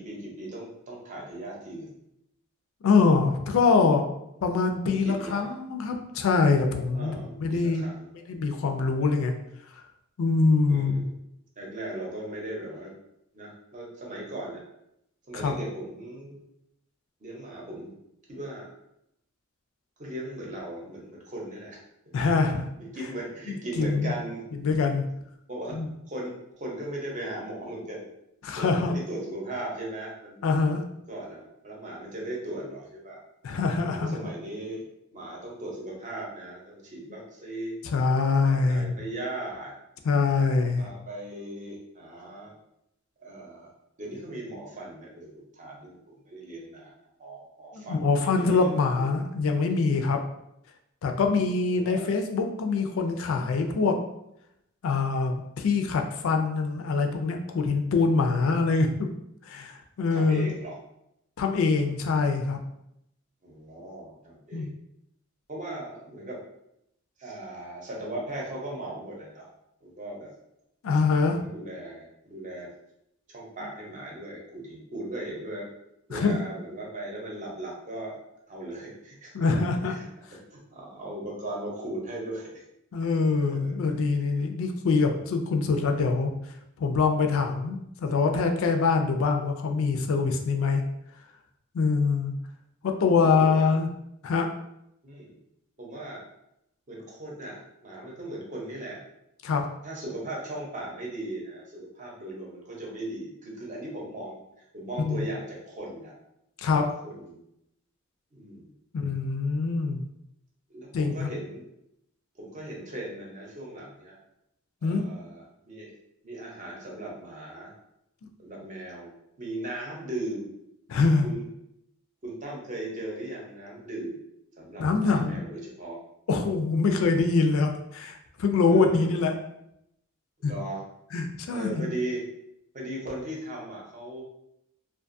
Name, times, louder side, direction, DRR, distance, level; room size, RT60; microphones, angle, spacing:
voice 1, 0.0-1.9 4.9-5.5 6.9-8.1 10.7-11.1 11.6-12.9 13.3-14.6 15.3-16.4 17.2-17.9 18.3-18.7 20.0-21.8 22.1-22.2 22.9-24.7 25.5-25.8 26.1-28.0 28.6-30.4 31.1-33.2 33.9-34.8 35.1-37.8 38.4-39.7 40.2-42.5 43.2-43.7 44.0-46.0 46.3-46.9 47.2-49.1 51.7-52.1 60.1-60.7 63.4-64.7 65.5-66.4 67.2-69.5 69.8-70.3 71.4-72.7 73.3-75.7 76.1-78.2 78.5-79.5 79.8-80.1 80.5-82.6 83.0-83.2 83.5-83.9 93.1-93.7 95.0-95.4 95.8-96.2 96.9-99.0 99.8-106.1 107.0-107.4 108.3-108.7 110.7-111.6 112.3-114.2 114.8-115.9 116.2-117.7 118.4-119.1 119.4-120.5 121.2-121.5 122.2-124.1 124.6-126.0 128.6-129.2 130.4-130.8 131.5-132.2 132.7-134.2, right 1 dB, 35° right, -3 dB, 0.7 m, -38 dB
voice 2, 2.8-4.0 4.4-7.8 8.3-9.3 10.2-11.1 15.3-15.5 22.1-22.7 23.5-24.1 24.6-25.0 25.7-25.9 28.4-28.9 30.4-30.8 33.4-34.2 37.9-38.9 40.0-40.9 47.7-50.2 51.0-54.0 54.8-59.1 59.4-60.5 61.4-62.6 64.5-64.7 70.8-71.4 76.1-76.4 79.3-80.0 82.9-86.3 86.8-90.8 91.7-92.3 92.8-93.9 94.2-94.5 99.4-99.6 105.0-105.2 106.6-106.9 108.9-110.0 110.9-111.3 114.8-115.0 120.9-121.3 124.8-125.5 126.3-129.4 130.4-130.5 131.1-131.9, left 4 dB, 70° left, 4 dB, 0.4 m, -24 dB
2.5 x 2.3 x 2.6 m, 0.80 s
head